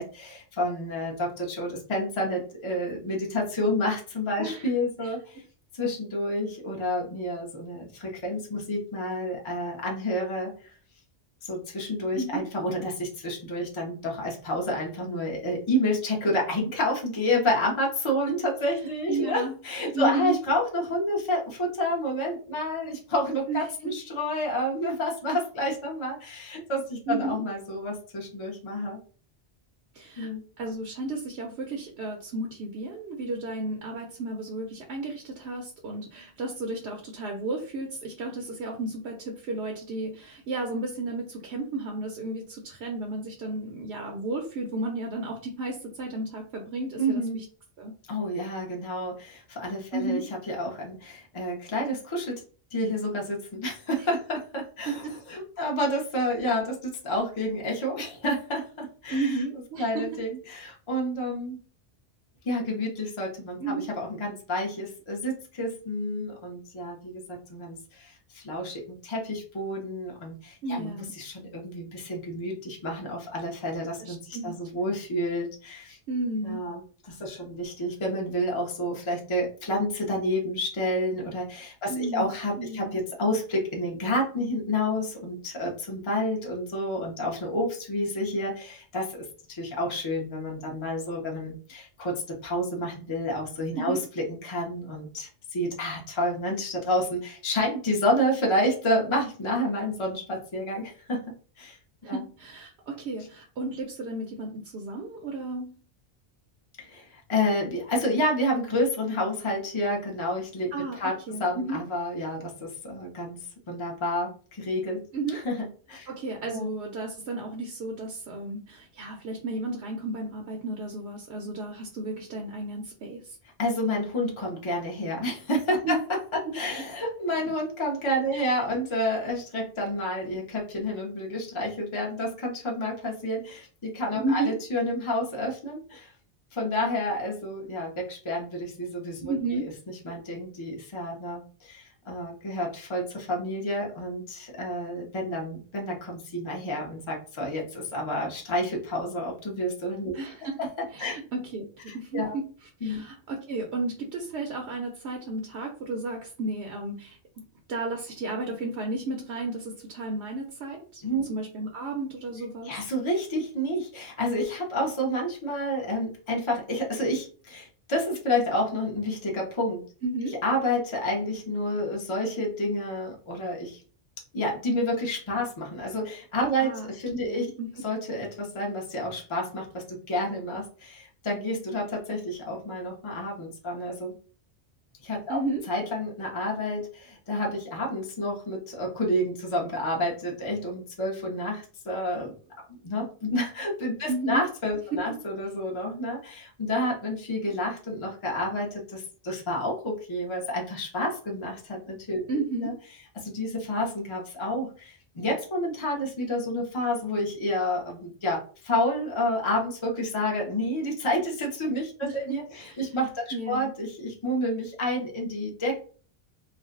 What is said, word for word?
von, äh, Doktor Joe Dispenza 'ne äh, Meditation mache zum Beispiel so zwischendurch oder mir so 'ne Frequenzmusik mal, äh, anhöre, so zwischendurch Mhm. einfach oder dass ich zwischendurch dann doch als Pause einfach nur, äh, E-Mails checke oder einkaufen gehe bei Amazon tatsächlich, ne? Ja. So: „Ah, ich Mhm. brauche noch Hundefe Futter, Moment mal, ich brauche noch Katzenstreu, ähm, was war's gleich noch mal?“ Dass ich dann auch Mhm. mal so was zwischendurch mache. Mhm. Also, scheint es dich auch wirklich, äh, zu motivieren, wie du dein Arbeitszimmer so wirklich eingerichtet hast und dass du dich da auch total wohlfühlst. Ich glaube, das ist ja auch 'n super Tipp für Leute, die, ja, so 'n bisschen damit zu kämpfen haben, das irgendwie zu trennen. Wenn man sich dann, ja, wohlfühlt, wo man ja dann auch die meiste Zeit am Tag verbringt, ist ja das Mhm. Wichtigste. Oh ja, genau. Auf alle Fälle. Ich Mhm. habe hier auch ein, äh, kleines Kuscheltier hier sogar sitzen. Aber das, äh ja, das nützt auch gegen Echo, Mhm. das kleine Ding. Und, ähm, ja, gemütlich sollte man's haben. Ich Mhm. habe auch 'n ganz weiches, äh, Sitzkissen und ja, wie gesagt, so 'n ganz flauschigen Teppichboden und ja, man muss Ja. sich schon irgendwie 'n bisschen gemütlich machen auf alle Fälle, dass Das man sich da so stimmt, ja. wohlfühlt. Mhm. Ja, das ist schon wichtig. Wenn man will, auch so vielleicht 'ne Pflanze daneben stellen oder was ich auch Mhm, habe, ich habe ja. jetzt Ausblick in den Garten hinaus und, äh, zum Wald und so und auf 'ne Obstwiese hier. Das ist natürlich auch schön, wenn man dann mal so wenn man kurz 'ne Pause machen will, auch so Mhm. hinausblicken kann und sieht: „Ah, toll, Mensch, da draußen scheint die Sonne, vielleicht, äh, mache ich nachher mal 'n Sonnenspaziergang.“ Ja. Okay. Und lebst du denn mit jemandem zusammen, oder? Äh, wi also ja, wir haben größeren Haushalt hier, genau. Ich lebe mit Ah, Paar okay. zusammen, Mhm. aber ja, das ist, äh, ganz wunderbar geregelt. Mhm. Okay, Ja. also da ist es dann auch nicht so, dass, ähm, ja, vielleicht mal jemand reinkommt beim Arbeiten oder so was. Also, da hast du wirklich deinen eigenen Space. Also, mein Hund kommt gerne her. Mein Hund kommt gerne her und, äh, streckt dann mal ihr Köpfchen hin und will gestreichelt werden. Das kann schon mal passieren. Die kann auch alle Mhm. Türen im Haus öffnen. Von daher also, ja, wegsperren würde ich sie sowieso nie, Mhm. ist nicht mein Ding. Die ist ja, ne äh, gehört voll zur Familie und, äh, wenn dann wenn, dann kommt sie mal her und sagt: „So, jetzt ist aber Streichelpause, ob du willst oder nicht.“ Okay. Ja. Mhm. Okay, und gibt es vielleicht auch eine Zeit am Tag, wo du sagst: „Ne, ähm, da lasse ich die Arbeit auf jeden Fall nicht mit rein. Das ist total meine Zeit“, Mhm. zum Beispiel am Abend oder so Ja, was? so richtig nicht. Also, ich habe auch so manchmal, ähm, einfach ich also, ich das ist vielleicht auch noch 'n wichtiger Punkt. Ich Mhm. arbeite eigentlich nur solche Dinge oder ich ja, die mir wirklich Spaß machen. Also, Arbeit, Ah, finde verstehe. ich, Mhm. sollte etwas sein, was dir auch Spaß macht, was du gerne machst. Dann gehst du da tatsächlich auch mal noch mal abends ran. Also, ich hatte auch 'ne Mhm. Zeit lang 'ne Arbeit, da habe ich abends noch mit, äh, Kollegen zusammengearbeitet, echt um zwölf Uhr nachts, äh, ne? Bi bis nach Mhm. zwölf Uhr nachts oder so noch, ne? Und da hat man viel gelacht und noch gearbeitet. Das das war auch okay, weil's einfach Spaß gemacht hat natürlich, ne? Mhm. Also, diese Phasen gab's auch. Jetzt momentan ist wieder so 'ne Phase, wo ich eher, ähm, ja, faul, äh, abends wirklich sage: „Ne, die Zeit ist jetzt für mich reserviert. Ich mache da Ja. Sport, ich ich murmel mich ein in die Deck“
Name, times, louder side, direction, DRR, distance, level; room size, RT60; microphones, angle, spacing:
voice 1, 0.0-5.4 5.7-10.5 11.4-29.0 30.2-30.4 47.0-47.5 48.1-52.4 52.7-59.4 59.8-61.6 62.4-76.0 76.4-101.2 101.6-102.2 106.8-115.0 115.3-116.1 116.5-116.7 123.6-126.0 126.5-136.1 136.5-139.3 140.0-150.2 150.6-150.7 151.0-151.1 151.9-152.4 152.8-153.0 161.0-161.3 162.6-169.8 170.4-173.8 174.3-177.5 177.8-184.2 185.0-185.4 185.7-192.3 192.8-202.2 202.6-202.7 203.1-215.8, left 1 dB, 30° left, -2 dB, 0.6 m, -29 dB
voice 2, 4.4-4.7 5.0-5.1 12.1-12.4 19.1-19.6 19.9-20.4 23.5-23.6 27.1-27.4 29.9-30.3 30.6-47.2 47.8-47.9 49.9-50.2 53.9-54.1 54.9-55.2 59.1-60.1 63.6-63.8 70.6-71.1 74.0-74.6 76.1-76.7 81.9-83.0 93.7-94.0 102.0-105.7 110.7-111.8 115.1-115.4 116.1-123.4 125.8-126.0 126.8-126.9 128.3-128.5 134.2-134.5 139.3-139.7 150.1-150.6 150.9-151.7 151.9-157.2 157.7-161.0 161.3-162.8 170.0-170.3 176.6-176.9 177.2-177.7 185.3-185.6 194.1-194.4 194.9-195.0 202.3-202.7 212.0-212.2 212.6-212.8 213.3-213.7, right 2 dB, 75° right, 1 dB, 0.8 m, -33 dB
2.5 x 2.1 x 3.7 m, 0.40 s
omnidirectional pair, 1.2 m